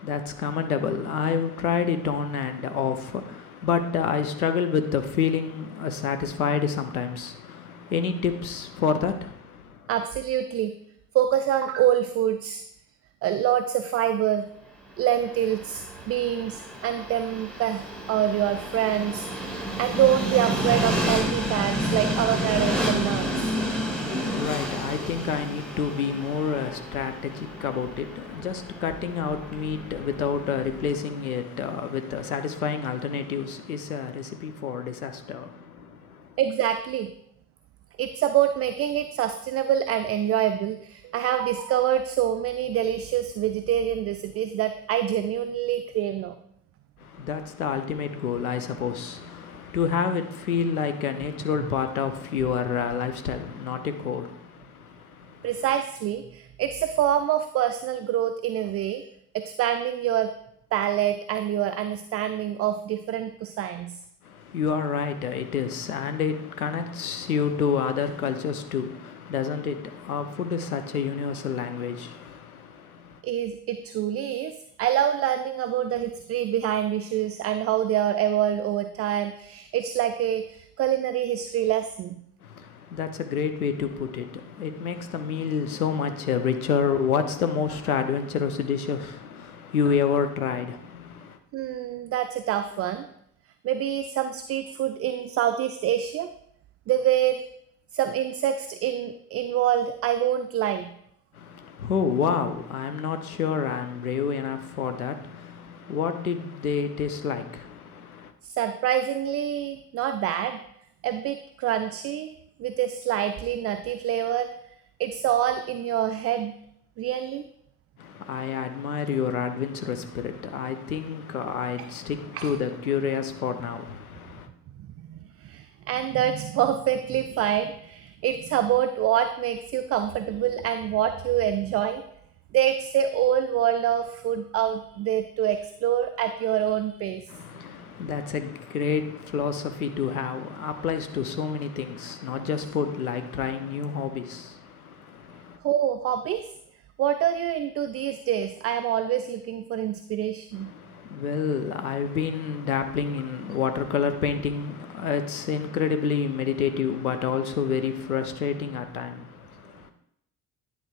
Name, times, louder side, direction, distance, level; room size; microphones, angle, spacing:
voice 1, 0.0-9.9 24.3-36.4 47.0-55.5 64.2-73.2 82.4-91.4 101.3-108.3 118.0-124.5 137.3-145.6 150.5-159.9, left 7 dB, 85° left, 0.6 m, -28 dB
voice 2, 9.9-10.7 11.1-12.6 13.2-14.5 15.0-19.3 19.6-23.5 36.4-37.1 38.0-46.3 55.4-59.0 59.3-60.3 60.7-64.0 73.2-82.2 91.5-93.1 93.6-96.3 96.9-97.4 97.9-100.9 108.4-110.6 111.0-112.3 112.6-114.5 115.0-116.5 117.0-117.4 121.8-121.9 122.3-122.5 124.8-132.0 132.5-137.3 145.6-146.5 147.0-150.7, right 11 dB, 35° right, 0.4 m, -26 dB
Train, 15.0-31.0, equal, ahead, 1.6 m, -31 dB
Chuckle chortle, 87.6-88.2 89.8-90.4 92.7-93.1, left 3 dB, 30° left, 1.1 m, -46 dB
10.0 x 3.4 x 4.7 m
figure-of-eight pair, 45°, 43 cm